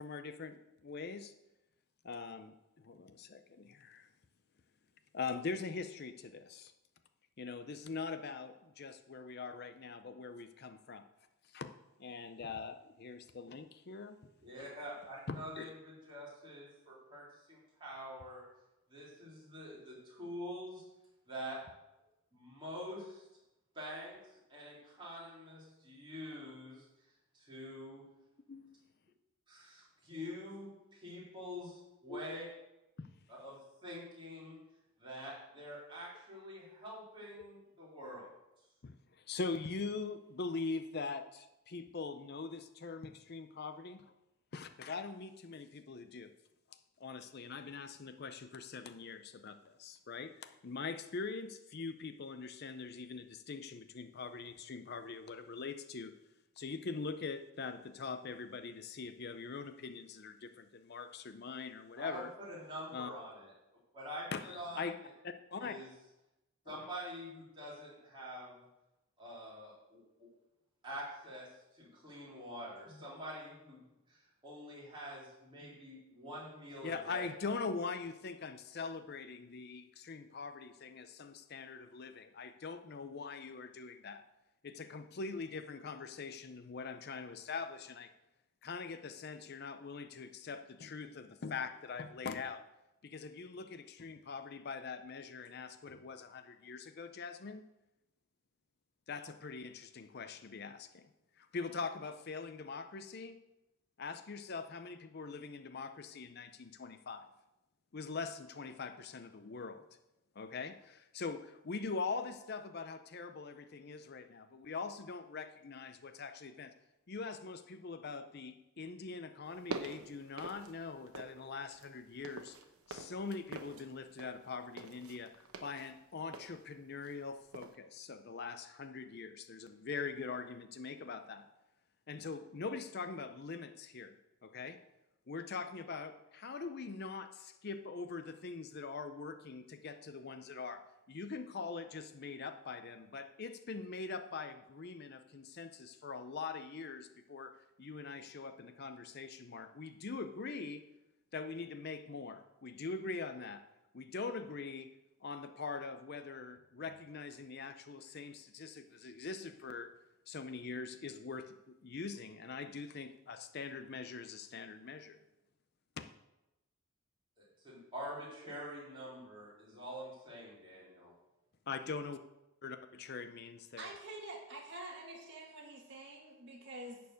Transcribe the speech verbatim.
from our different ways. Um, hold on a second here. Um, there's a history to this. You know, this is not about just where we are right now, but where we've come from. And uh, here's the link here. Yeah, I'm not even justice for purchasing power. This is the, the tools that most banks and economists use to skew people's way of thinking that they're actually helping the world. So you believe that people know this term extreme poverty? Because I don't meet too many people who do, honestly, and I've been asking the question for seven years about this, right? In my experience, few people understand there's even a distinction between poverty and extreme poverty or what it relates to. So you can look at that at the top, everybody, to see if you have your own opinions that are different than Mark's or mine or whatever. I put a number um, on it. What I put on I, it is somebody who doesn't have uh, access to clean water, somebody who only has maybe one meal. Yeah, I don't know why you think I'm celebrating the extreme poverty thing as some standard of living. I don't know why you are doing that. It's a completely different conversation than what I'm trying to establish, and I kind of get the sense you're not willing to accept the truth of the fact that I've laid out. Because if you look at extreme poverty by that measure and ask what it was one hundred years ago, Jasmine, that's a pretty interesting question to be asking. People talk about failing democracy. Ask yourself how many people were living in democracy in nineteen twenty-five. It was less than twenty-five percent of the world, okay? So we do all this stuff about how terrible everything is right now, but we also don't recognize what's actually advanced. You ask most people about the Indian economy, they do not know that in the last hundred years, so many people have been lifted out of poverty in India by an entrepreneurial focus of the last hundred years. There's a very good argument to make about that. And so nobody's talking about limits here, okay? We're talking about how do we not skip over the things that are working to get to the ones that are. You can call it just made up by them, but it's been made up by agreement of consensus for a lot of years before you and I show up in the conversation, Mark. We do agree that we need to make more. We do agree on that. We don't agree on the part of whether recognizing the actual same statistic that's existed for so many years is worth using. And I do think a standard measure is a standard measure. It's an arbitrary number is all I'm saying, Daniel. I don't know what arbitrary means there. I kind of I kind of understand what he's saying because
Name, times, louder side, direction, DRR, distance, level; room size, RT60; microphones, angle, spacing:
voice 1, 0.0-1.3 2.0-4.1 5.1-6.7 7.4-11.0 11.5-11.7 12.0-14.2 14.6-14.8 15.3-15.7 28.5-28.9 32.1-32.4 33.0-33.1 38.8-44.1 44.5-46.3 46.7-56.1 56.6-62.3 62.9-63.1 64.3-65.0 65.2-65.8 66.7-66.8 76.8-84.2 84.6-88.1 88.6-92.6 93.0-97.6 99.1-101.1 101.4-103.4 104.0-107.3 107.9-109.8 110.4-116.7 117.1-122.6 122.9-131.5 132.1-134.8 135.3-150.9 151.3-153.6 153.9-154.9 155.2-160.0 160.3-165.2 166.0-166.1 171.7-172.2 172.6-173.9, left 4 dB, 45° left, 9 dB, 0.5 m, -43 dB
voice 2, 14.4-18.5 18.9-20.9 21.3-21.6 22.3-23.2 23.7-26.9 27.3-28.1 29.5-32.5 33.3-34.6 35.0-38.3 62.0-63.5 63.9-64.8 65.6-65.9 66.7-68.6 69.2-70.3 70.8-77.3 167.4-171.1, equal, 25° right, -6 dB, 3.8 m, -46 dB
sound 1, 119.5-121.4 121.7-127.3 127.5-127.8, right 3 dB, 85° right, 1.0 m, -46 dB
voice 3, 173.8-177.0, right 2 dB, 55° right, -1 dB, 1.8 m, -47 dB
11.0 x 4.6 x 8.0 m, 0.94 s
head